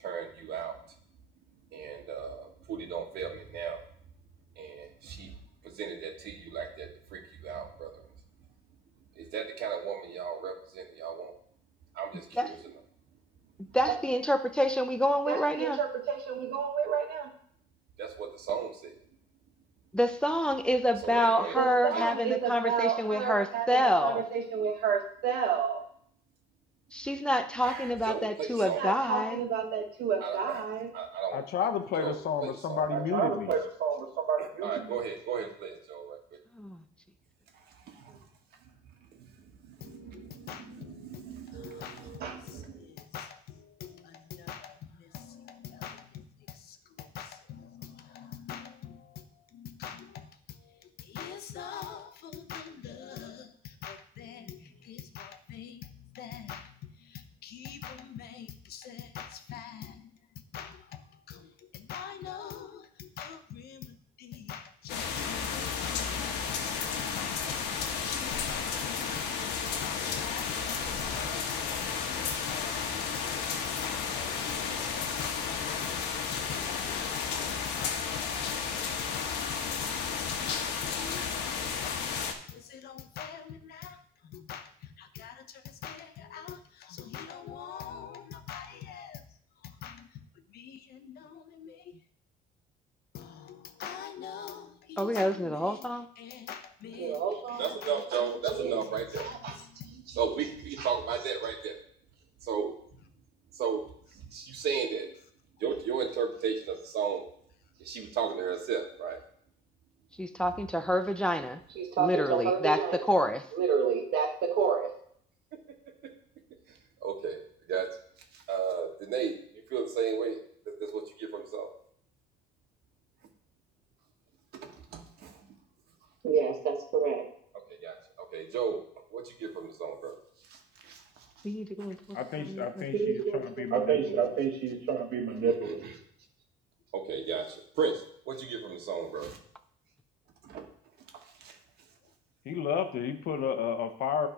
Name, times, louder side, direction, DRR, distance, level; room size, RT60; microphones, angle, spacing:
voice 1, 0.0-0.7 1.7-3.8 4.6-5.3 5.6-8.0 9.2-11.3 12.0-12.6 13.9-14.0 15.3-17.3 18.0-19.0 21.0-25.8 27.6-31.4 32.0-32.2 32.4-36.2 37.9-38.2 39.6-42.9 96.9-99.6 99.8-101.8 102.4-102.7 103.6-103.8 104.2-105.1 105.6-107.2 107.8-109.2 111.8-113.1 113.5-114.9 117.0-117.4 117.7-117.9 118.5-119.3 119.7-120.4 120.7-121.7 124.5-124.7 125.2-125.3 126.2-127.3 127.8-128.0 128.3-128.8 129.1-130.1 130.5-130.6 130.8-131.0 132.9-136.0 136.9-138.0 138.3-139.4 140.4-140.6 141.4-141.5, right 7 dB, 70° right, 3 dB, 1.6 m, -32 dB
voice 2, 13.7-15.8 19.9-24.2 26.9-29.4 36.6-36.8 95.0-96.1 110.2-111.6 112.0-112.8 113.1-113.4 131.4-132.0 132.5-132.8, equal, 5° left, 8 dB, 0.5 m, -28 dB
voice 3, 31.3-33.5 39.8-49.2 49.5-50.3 50.6-60.1 60.5-65.5 65.8-82.1 82.5-84.0 84.3-89.2 89.6-90.1 90.5-91.8 93.1-95.9 96.2-97.2 97.5-98.3 99.1-99.9 132.1-134.1 142.4-144.3, left 8 dB, 70° left, 8 dB, 0.9 m, -40 dB
sound 1, 64.9-82.3, left 6 dB, 90° left, 1.2 m, -33 dB
11.0 x 3.8 x 5.1 m, 0.63 s
cardioid pair, 110°, 17 cm